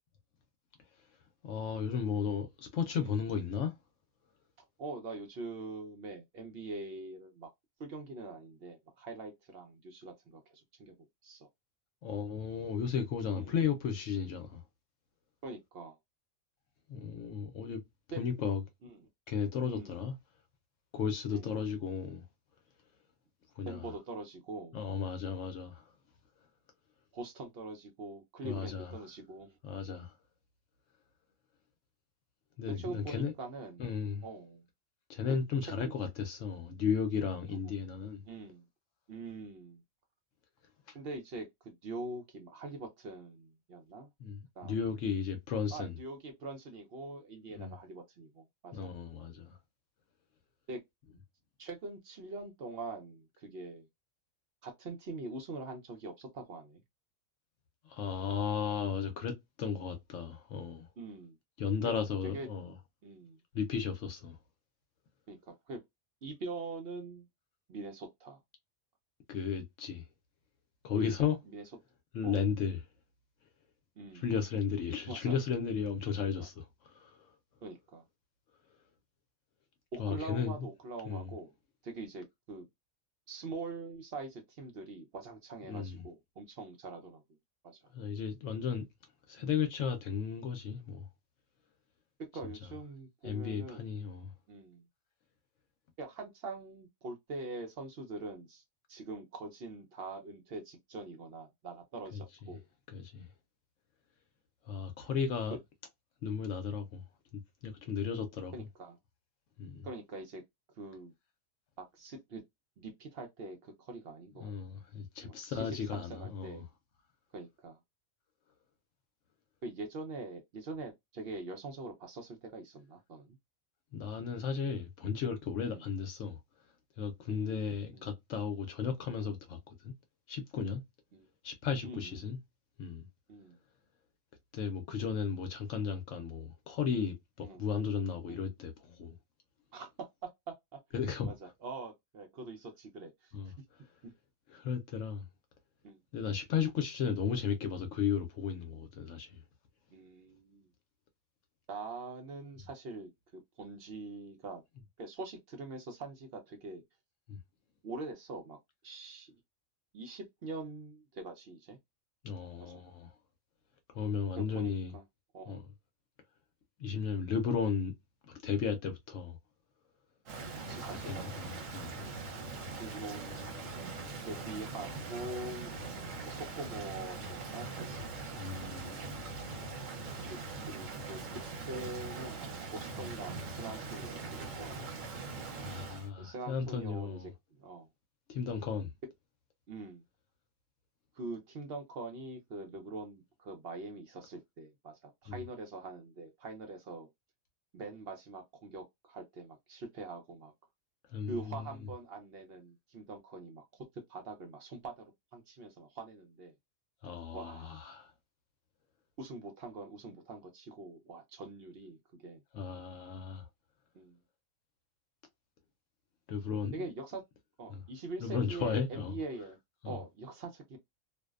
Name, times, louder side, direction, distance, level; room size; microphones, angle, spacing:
voice 1, 1.4-3.7 12.0-14.6 16.9-17.8 18.2-18.6 19.3-20.2 20.9-22.2 23.6-23.9 24.7-25.9 28.4-28.9 29.6-30.1 32.6-33.3 33.8-34.2 35.1-38.2 40.9-41.0 44.2-45.9 47.5-47.7 48.7-49.6 57.9-60.9 61.6-62.7 63.5-64.4 69.3-70.0 70.8-71.4 72.1-72.8 74.1-77.2 80.0-80.7 81.1-81.3 85.7-86.0 87.9-88.8 89.3-91.1 93.2-94.3 102.1-102.2 102.9-103.3 104.7-105.6 106.2-107.0 107.6-108.5 109.6-109.9 114.4-116.6 123.9-126.4 127.0-129.6 129.8-129.9 130.3-130.8 131.4-132.4 132.8-133.1 134.5-139.2 140.9-141.3 143.3-143.5 144.5-145.2 146.1-149.4 157.3-157.4 162.2-163.1 163.9-164.9 165.5-165.6 166.8-167.9 168.3-169.4 170.6-172.0 178.3-179.3 185.6-187.3 188.3-188.9 195.3-195.4 201.1-201.7 207.0-208.1 212.5-213.5 216.3-216.9 217.7-217.8 218.2-219.2 219.8-220.0, left 6 dB, 70° left, 0.9 m, -35 dB
voice 2, 4.8-7.5 7.8-10.9 11.2-11.5 13.4-13.6 15.4-16.0 18.1-18.2 18.9-19.0 19.6-20.0 21.3-21.5 23.6-24.8 27.1-29.6 29.9-30.0 32.8-33.9 34.2-34.6 35.3-35.9 37.5-37.7 38.3-38.6 39.1-39.8 40.9-44.1 44.6-44.8 45.7-48.9 50.7-50.8 51.6-53.9 54.6-56.8 61.0-61.4 62.2-62.5 63.0-63.4 65.3-65.8 66.2-67.3 67.7-68.4 71.0-71.1 71.5-71.6 72.2-72.4 74.0-74.2 75.1-75.4 75.8-75.9 76.4-76.5 77.6-78.0 79.9-81.5 81.8-82.6 83.3-87.2 87.6-87.8 89.4-89.6 92.2-93.9 94.5-94.8 96.0-98.6 98.9-102.6 108.5-109.0 109.8-110.4 110.8-111.1 111.8-112.4 112.8-114.5 115.2-116.7 117.3-117.8 119.6-123.4 125.6-125.8 127.3-128.1 131.1-131.3 131.8-132.2 133.3-133.6 137.4-137.7 138.3-138.5 139.7-140.8 141.2-143.3 145.8-146.0 149.9-150.7 151.7-154.6 155.0-156.8 157.8-158.6 158.8-159.3 159.9-161.8 162.6-162.8 164.4-165.0 165.3-165.6 170.7-171.2 171.9-172.2 172.7-173.6 174.3-178.5 178.9-179.0 180.3-180.4 180.7-181.4 181.7-185.0 186.2-187.9 189.7-190.0 191.2-197.1 197.7-200.5 201.3-206.5 207.3-207.8 209.2-212.4 213.9-214.2 216.7-217.2 217.6-219.6 219.8-220.8, right 3 dB, 55° right, 0.8 m, -44 dB
Rain, 170.3-186.1, right 3 dB, 70° right, 1.1 m, -42 dB
2.5 x 2.1 x 2.3 m
omnidirectional pair, 1.4 m